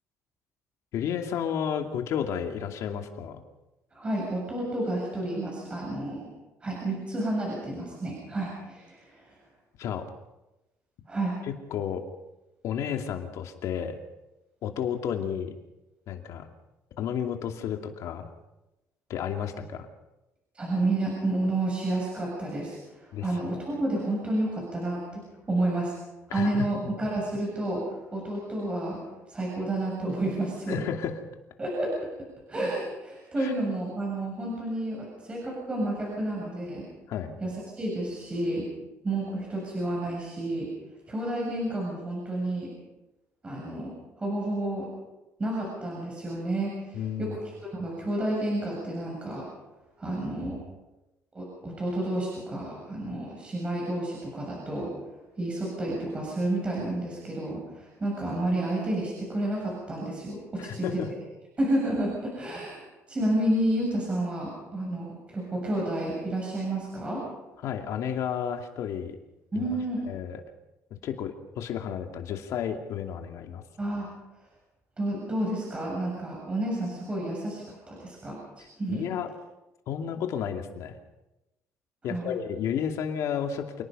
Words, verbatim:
ゆりえさんはご兄弟いらっしゃいますか？はい、弟が一人います。あの、はい、みっつ離れてますね。はい。じゃあ、はい。結構、お姉さんとして、弟になんか、頼み事するとかってありましたか？頼み物をしやすかったです。あの、ですよね。弟で本当に良かったなって思います。姉のからすると、弟は最高だなと思いますよ。というのも、あの、本当に性格が真逆なので、はい。優しいですし、文句一つ言わないし、兄弟喧嘩も本当に、あの、ほぼほぼなかったんですよね。うよく聞ん。くのが、兄弟喧嘩ってなんか、あの、お弟同士とか、あの、姉妹同士とかだと、言い添ったりとかするみたいなんですけど、なんかあまり相手にしてくれなかったんですよ。落ち着いてて。ちなみに、ゆうたさんは、あの、ご兄弟いらっしゃいますか？はい、姉が一人ういましん。て、結構年が離れたじゅっさい上の姉がいます。あ、どう、どうですか？なんか、お姉さんすごい優しかったですか？うん。いや、そんなことないですね。やっぱり、ゆりえさんがおっしゃってた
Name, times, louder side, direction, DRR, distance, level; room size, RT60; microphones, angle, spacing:
voice 1, 0.9-3.4 9.8-10.0 11.5-12.0 12.6-14.0 14.6-15.5 16.1-16.5 17.0-18.3 19.1-19.9 23.1-23.3 26.3-26.7 30.7-31.2 33.4-33.5 37.1-37.3 46.9-47.4 60.6-61.1 67.6-69.1 69.5-69.7 70.1-70.4 71.0-73.6 78.9-79.3 79.9-81.0 82.0-83.8, left 8 dB, 65° left, 4 dB, 2.6 m, -32 dB
voice 2, 3.9-6.3 6.6-9.2 11.1-11.3 20.5-25.2 25.5-26.0 26.3-29.0 29.3-30.7 31.6-31.9 32.5-35.0 35.2-36.9 37.4-37.5 37.8-38.6 39.0-40.7 41.1-42.7 43.4-44.9 45.4-47.4 47.7-49.4 50.0-50.6 51.3-54.9 55.4-61.0 61.6-67.2 69.5-70.1 73.8-74.1 75.0-78.4 78.8-79.0 82.1-82.3, right 1 dB, 20° right, -3 dB, 7.3 m, -30 dB
28.0 x 19.0 x 5.6 m, 0.99 s
cardioid pair, 155°, 6 cm